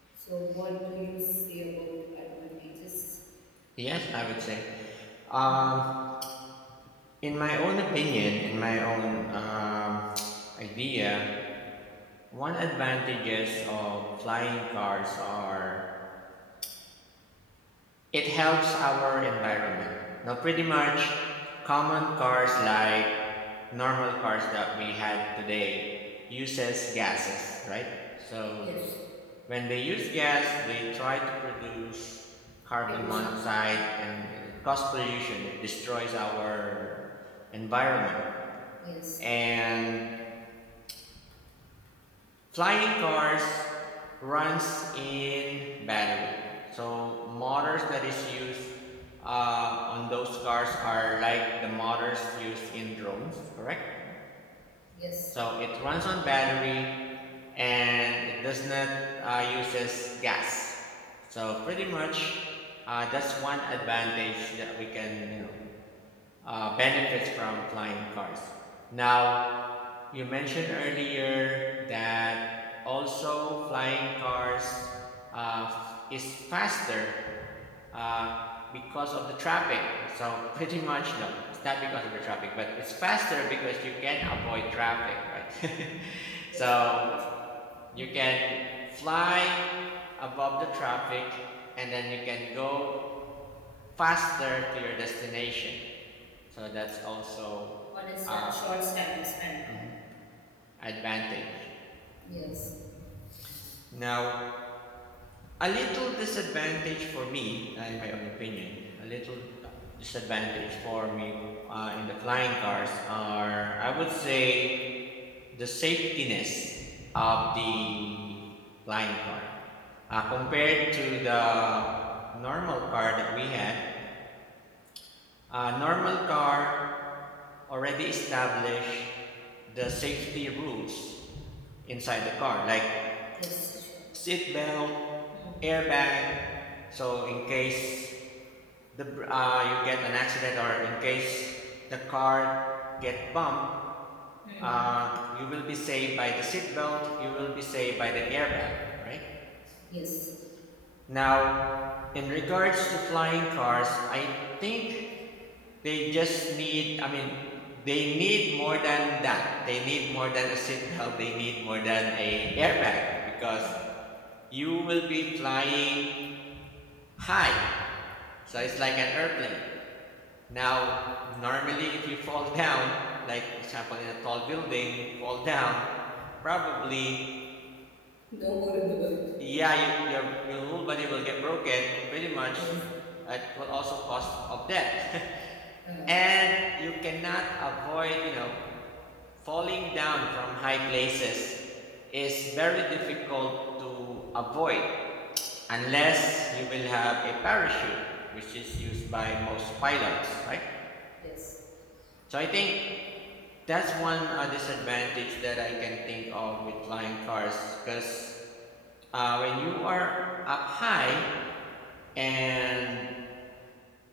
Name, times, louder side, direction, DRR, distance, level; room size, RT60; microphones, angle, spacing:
voice 1, 0.3-1.2 1.5-2.9 5.5-5.6 28.6-28.9 32.9-33.2 33.7-33.8 38.8-39.2 54.9-55.2 85.9-86.1 86.5-87.2 88.0-88.1 97.9-99.8 101.4-101.5 102.2-102.6 103.4-103.8 117.8-117.9 120.4-120.6 133.4-134.0 135.3-135.6 144.4-144.8 149.9-150.2 163.6-163.8 167.2-167.3 168.5-168.8 178.3-179.2 181.1-181.2 182.5-182.9 185.8-186.1 198.7-198.8 199.1-199.2 201.2-201.4, left 1 dB, 60° left, -3 dB, 2.4 m, -36 dB
voice 2, 3.8-5.8 7.2-10.2 10.5-11.3 12.3-15.8 18.1-19.9 20.2-21.1 21.6-23.1 23.7-25.8 26.3-27.8 28.2-28.8 29.5-32.2 32.6-37.0 37.5-38.2 39.2-40.0 42.5-43.7 44.2-46.3 46.7-48.7 49.2-53.3 53.6-53.8 54.0-54.1 55.3-56.9 57.5-58.9 59.2-60.7 61.3-62.4 62.9-65.6 66.4-68.5 68.9-69.4 70.1-71.6 71.9-72.4 72.8-74.9 75.3-75.7 76.1-77.1 77.9-78.3 78.7-79.8 80.1-81.4 81.6-87.1 87.9-88.6 88.9-89.6 90.2-91.4 91.8-93.0 94.0-95.8 96.5-97.7 98.2-98.6 99.7-99.9 100.8-101.7 103.3-103.5 103.9-104.3 105.6-111.3 111.6-114.7 115.5-116.8 117.1-118.4 118.9-119.5 120.1-121.9 122.3-123.8 125.5-126.7 127.7-129.1 129.7-131.2 131.9-132.8 134.1-134.9 135.6-136.3 136.9-138.1 138.9-141.5 141.9-142.5 143.0-143.6 144.6-148.7 149.0-149.2 151.1-151.5 152.1-154.3 154.6-155.1 155.8-157.3 157.8-163.7 164.5-166.2 167.2-167.6 168.5-169.6 170.5-171.0 171.2-175.8 176.4-177.2 179.4-182.7 183.2-185.6 186.1-188.6 189.4-191.5 192.1-193.5 193.8-194.8 195.7-198.0 198.3-200.6 202.3-202.7 203.7-208.3 209.1-210.1 210.5-211.3 212.2-213.1, equal, 5° left, -2 dB, 0.9 m, -30 dB
15.0 x 10.0 x 3.5 m, 2.5 s
head